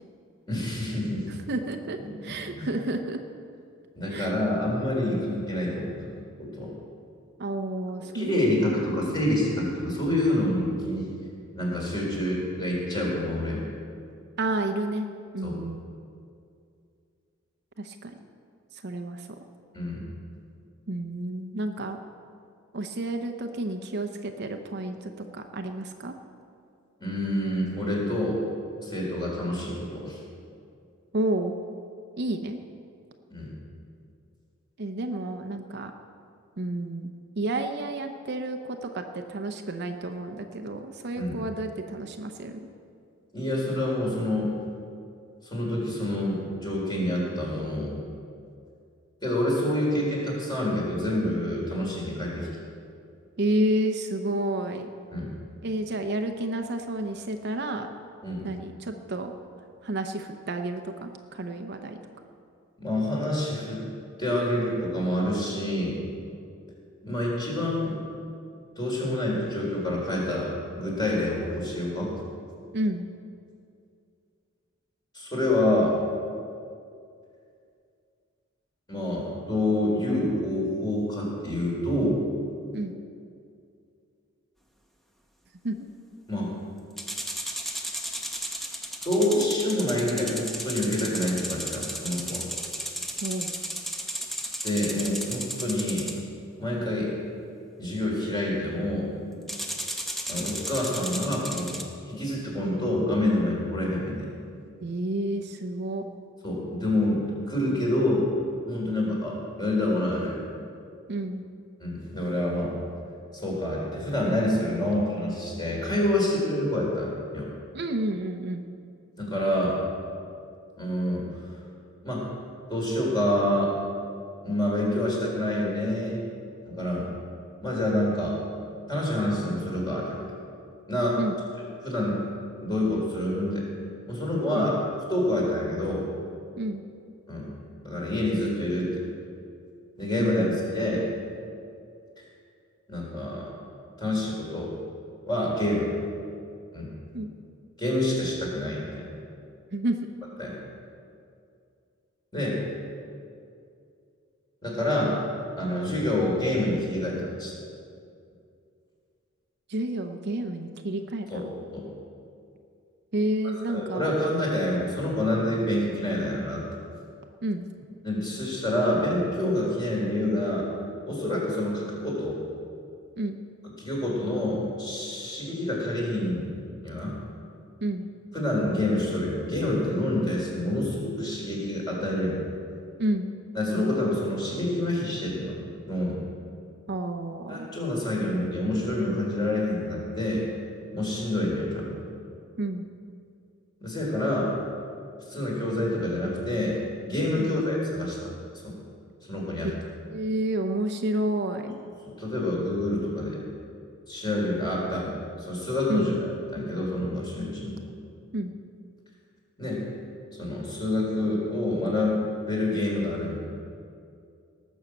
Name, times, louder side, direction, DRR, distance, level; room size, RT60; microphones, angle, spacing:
voice 1, 0.5-1.3 2.0-2.1 2.5-2.7 4.0-6.0 6.4-6.7 8.1-11.1 11.6-13.6 15.4-15.6 19.7-20.1 27.0-28.4 28.8-30.2 33.3-33.5 41.2-41.4 43.3-44.5 45.4-47.9 49.2-52.5 55.1-55.3 58.2-58.4 62.8-63.8 64.2-66.0 67.0-68.0 68.8-70.5 70.8-72.1 75.1-75.9 78.9-82.2 86.3-86.5 89.0-92.4 94.6-96.1 96.6-97.1 97.8-99.1 100.3-101.8 102.1-104.3 106.4-108.3 108.6-110.4 111.8-112.7 113.3-117.5 119.2-119.8 120.8-121.3 122.0-122.2 122.7-123.7 124.4-126.2 126.6-127.1 127.6-128.4 128.9-130.2 130.9-131.2 131.8-132.2 132.6-133.6 134.0-134.8 135.1-136.0 137.3-137.5 137.8-138.9 140.0-140.4 140.7-141.0 142.9-143.5 144.0-144.7 145.3-145.9 146.7-146.9 147.8-149.0 150.4-150.6 152.3-152.6 154.6-155.1 155.6-157.5 161.3-161.4 161.7-161.9 163.7-166.6 168.0-170.7 171.0-172.4 173.8-176.5 176.8-177.2 178.3-182.4 183.6-186.2 187.5-190.4 190.9-192.0 193.8-194.5 195.3-196.8 197.1-198.2 198.6-198.8 199.3-199.7 202.2-203.4 204.1-205.1 205.5-206.1 206.5-207.8 209.6-209.8 210.4-213.4, left 1 dB, 20° left, -3 dB, 3.7 m, -27 dB
voice 2, 1.3-3.2 4.1-4.3 7.4-9.0 14.4-15.1 15.3-15.8 17.8-18.2 18.7-19.4 20.9-22.0 22.7-26.1 31.1-31.5 32.2-32.6 34.8-35.9 36.6-42.7 53.4-54.9 55.6-57.9 58.4-59.3 59.8-62.0 72.7-73.1 82.7-83.0 85.6-85.9 89.2-89.3 93.2-93.5 104.8-106.0 111.1-111.4 117.7-118.7 131.2-131.4 134.5-134.7 136.6-136.8 140.2-140.6 147.1-147.3 149.7-150.0 159.7-161.5 163.1-164.1 167.4-167.7 173.2-173.4 177.8-178.1 183.0-183.3 186.9-187.7 192.6-192.8 197.3-197.6 199.6-199.7 200.1-201.8 205.9-206.1 208.3-208.5, right 1 dB, 50° right, 6 dB, 0.7 m, -30 dB
sound 1, 87.0-96.2 99.5-101.8, equal, ahead, 1.0 m, -34 dB
19.0 x 6.4 x 7.3 m, 2.4 s
head